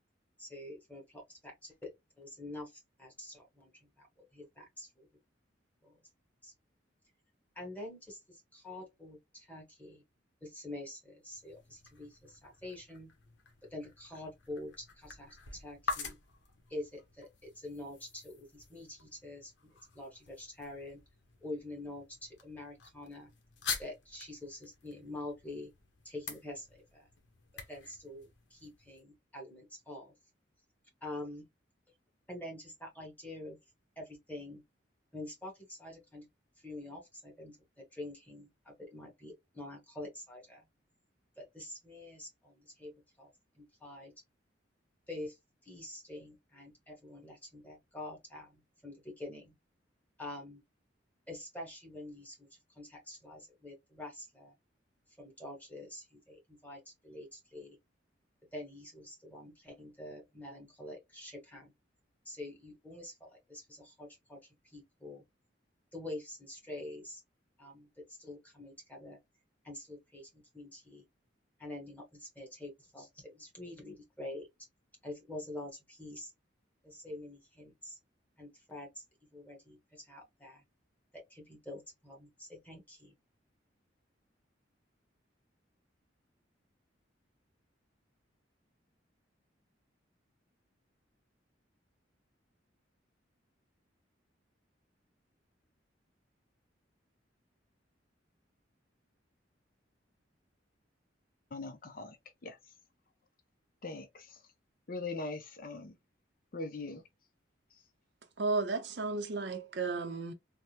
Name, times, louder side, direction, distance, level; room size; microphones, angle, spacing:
voice 1, 0.4-1.9 2.2-5.1 5.8-6.0 6.4-6.5 7.5-10.0 10.4-13.1 13.7-16.2 16.7-21.0 21.4-23.3 23.8-25.7 26.0-27.1 27.5-30.1 31.0-31.5 32.3-33.6 34.0-34.6 35.1-36.3 36.6-40.7 41.4-42.9 43.2-43.3 43.6-44.1 45.1-45.4 45.6-49.5 50.2-50.6 51.3-54.5 55.2-57.8 58.5-61.7 62.2-65.2 65.9-67.2 67.6-69.2 69.6-71.0 71.6-74.5 75.0-76.3 76.8-78.0 78.4-79.0 79.3-80.6 81.1-83.1, left 1 dB, 10° left, 1.2 m, -46 dB
sound 1, 11.2-29.0, left 5 dB, 70° left, 0.9 m, -47 dB
voice 2, 101.5-102.2 102.4-102.6 103.8-104.3 104.9-105.9 106.5-107.0, left 3 dB, 50° left, 0.6 m, -40 dB
voice 3, 108.4-110.3, right 3 dB, 60° right, 0.6 m, -33 dB
3.4 x 2.1 x 2.8 m
head